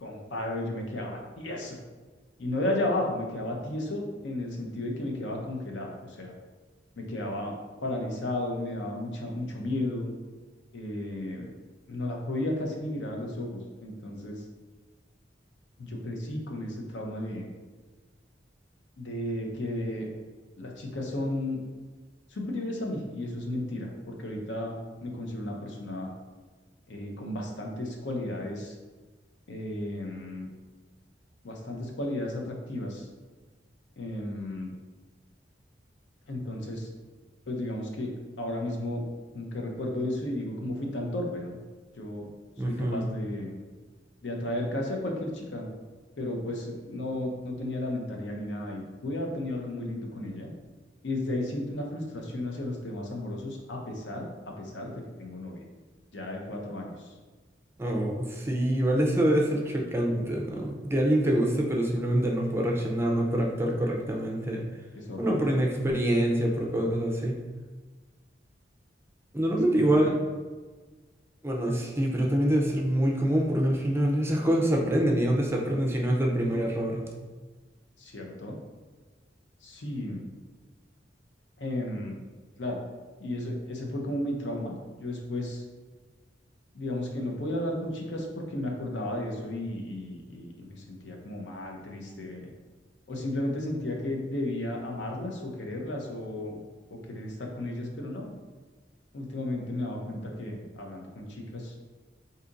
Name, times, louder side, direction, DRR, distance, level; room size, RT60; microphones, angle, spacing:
voice 1, 0.0-1.8 2.4-6.3 7.0-7.5 7.8-10.1 10.7-11.5 11.9-14.4 15.8-17.5 19.0-20.1 20.6-21.6 22.3-26.1 26.9-28.8 29.5-30.5 31.4-33.1 34.0-34.7 36.3-36.9 37.5-38.1 38.4-39.0 39.3-41.6 41.9-42.3 42.6-43.6 44.2-45.7 46.2-50.5 51.0-54.3 54.6-55.7 56.1-57.1 64.9-65.6 69.7-70.2 78.0-78.6 79.6-80.2 81.6-82.2 82.6-82.8 83.2-85.6 86.7-92.5 93.1-96.6 96.9-98.3 99.1-101.7, left 1 dB, 75° left, 1 dB, 0.6 m, -34 dB
voice 2, 42.6-43.0 57.8-64.7 65.2-67.4 69.3-70.2 71.4-77.0, right 1 dB, 15° right, 0 dB, 0.4 m, -25 dB
2.7 x 2.4 x 3.8 m, 1.3 s
head